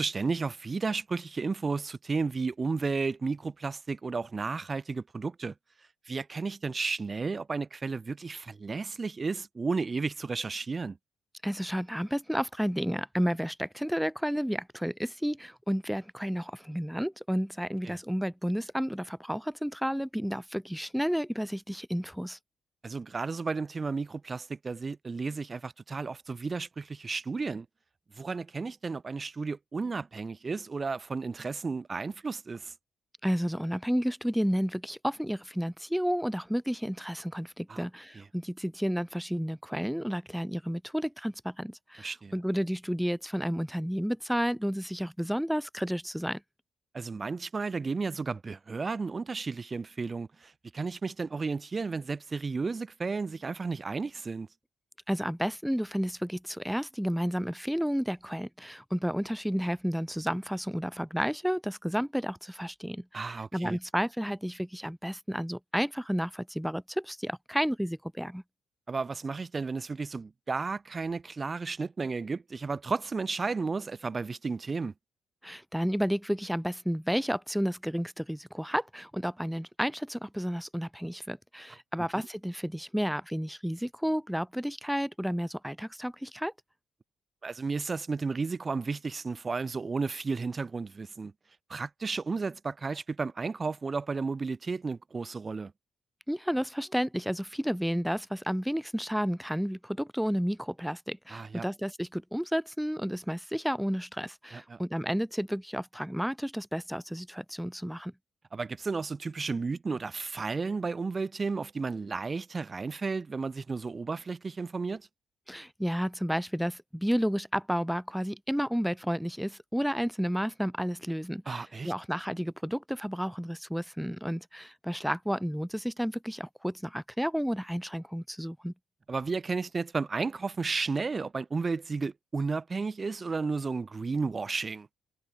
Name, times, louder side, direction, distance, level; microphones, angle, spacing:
voice 1, 0.0-5.5 6.1-11.0 17.8-18.0 22.8-27.7 28.1-32.7 37.7-37.8 38.1-38.3 42.0-42.3 46.9-54.5 63.1-63.8 68.9-74.9 87.4-91.3 91.7-95.7 101.3-101.7 104.5-104.8 108.5-115.1 121.5-121.9 129.1-134.9, right 4 dB, 30° right, 1.0 m, -33 dB
voice 2, 11.4-22.4 33.2-46.4 55.1-68.4 75.4-86.5 96.3-108.1 115.5-128.7, equal, ahead, 1.1 m, -31 dB
cardioid pair, 90°, 0 cm